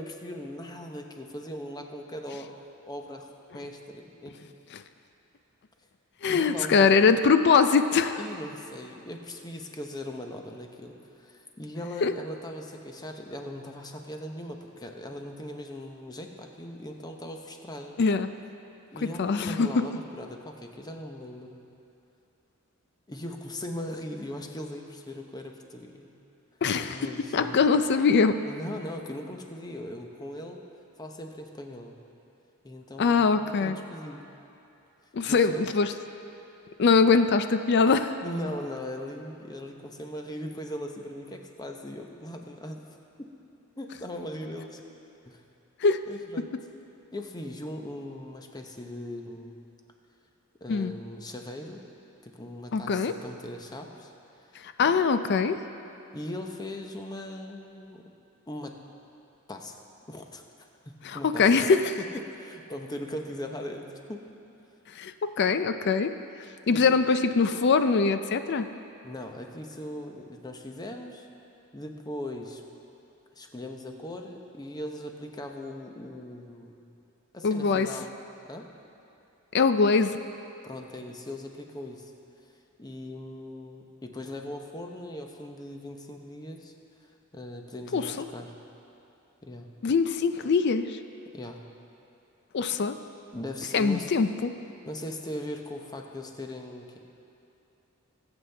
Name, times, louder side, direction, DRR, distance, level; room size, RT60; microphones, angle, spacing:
voice 1, 0.0-2.6 2.8-3.3 3.5-4.5 6.3-6.9 8.2-18.0 18.9-21.6 23.1-26.1 26.9-27.6 28.5-30.6 31.0-31.9 32.6-34.2 35.2-35.6 38.2-42.8 43.2-43.3 43.8-44.8 45.3-45.4 46.1-46.5 47.1-49.6 50.6-51.8 52.2-54.1 56.1-58.0 58.5-58.8 59.5-59.8 60.1-60.4 60.8-64.2 66.7-67.0 69.0-71.3 71.7-72.6 73.3-76.9 77.3-78.1 78.5-78.7 80.6-82.1 82.8-86.7 87.3-88.5 89.4-89.7 91.3-91.6 93.3-94.1 94.9-97.0, left 1 dB, 20° left, 3 dB, 0.8 m, -39 dB
voice 2, 6.2-8.2 12.0-12.1 18.0-18.3 19.0-19.7 26.6-27.1 27.3-28.4 33.0-33.8 35.1-35.9 36.8-38.1 45.8-46.0 50.7-50.9 52.7-53.1 54.6-55.6 61.0-61.9 65.0-65.1 65.4-66.1 66.7-68.7 77.4-77.9 79.5-80.2 87.9-88.3 89.8-91.0 92.5-93.0 93.7-94.5, left 5 dB, 55° left, 10 dB, 0.4 m, -22 dB
20.0 x 7.9 x 3.4 m, 2.8 s
head